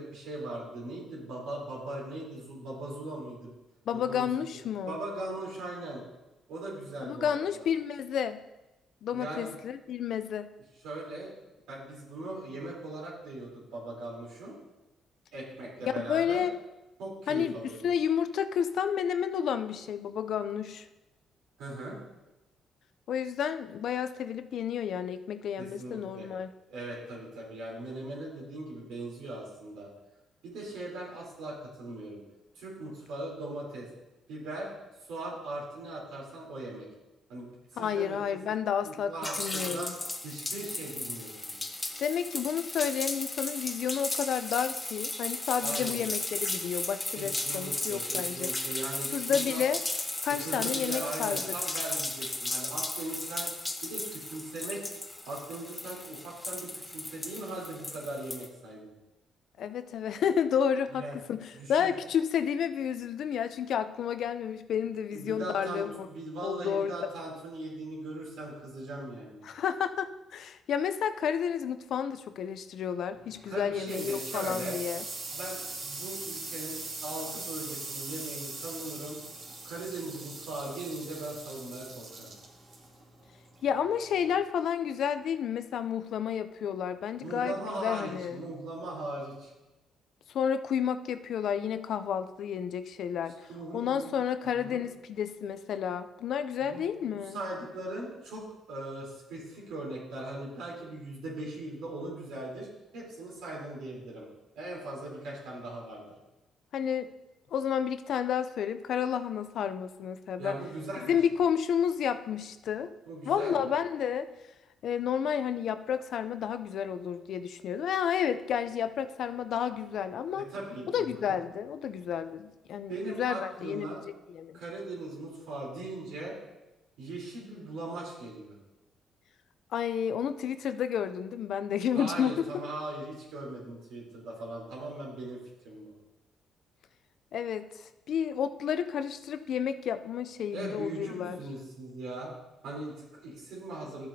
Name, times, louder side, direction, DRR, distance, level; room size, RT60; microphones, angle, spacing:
voice 1, 0.0-3.5 4.1-4.3 4.9-6.0 6.5-7.6 9.1-9.5 10.8-11.3 11.7-14.6 15.3-16.5 17.0-17.9 21.6-22.0 25.6-26.3 26.7-29.9 30.4-32.2 32.6-33.9 34.3-34.7 35.1-36.9 37.3-38.2 38.8-39.9 40.2-41.5 45.6-46.1 47.2-49.6 50.3-54.8 55.3-58.9 60.9-61.2 61.5-61.9 65.1-69.4 73.5-74.8 75.3-76.8 77.0-79.2 79.6-82.3 87.2-89.5 93.5-94.1 94.4-94.8 96.6-96.8 97.1-102.7 102.9-104.3 104.6-106.1 110.4-111.4 113.1-113.7 120.3-121.4 122.9-124.0 124.5-126.3 127.0-128.6 132.0-135.9 140.5-142.3 142.6-144.1, right 2 dB, 90° right, -4 dB, 3.6 m, -39 dB
voice 2, 3.9-5.0 7.0-8.4 9.0-10.5 15.8-16.6 17.3-17.5 17.8-20.9 23.1-26.5 37.8-39.1 39.4-39.9 42.0-48.5 49.1-49.8 50.2-51.4 59.6-66.1 66.4-67.1 69.4-75.0 83.6-87.5 87.8-88.4 90.3-93.3 93.7-97.4 106.7-107.1 107.5-110.5 111.1-112.9 113.3-114.3 114.8-120.5 120.9-124.6 129.7-132.5 137.3-141.4, left 8 dB, 70° left, 11 dB, 0.5 m, -31 dB
sound 1, 39.2-58.5, left 2 dB, 15° left, 1.0 m, -35 dB
sound 2, 73.2-84.4, right 3 dB, 65° right, 2.5 m, -41 dB
13.0 x 7.6 x 2.8 m, 1.0 s
cardioid pair, 90°, 0 cm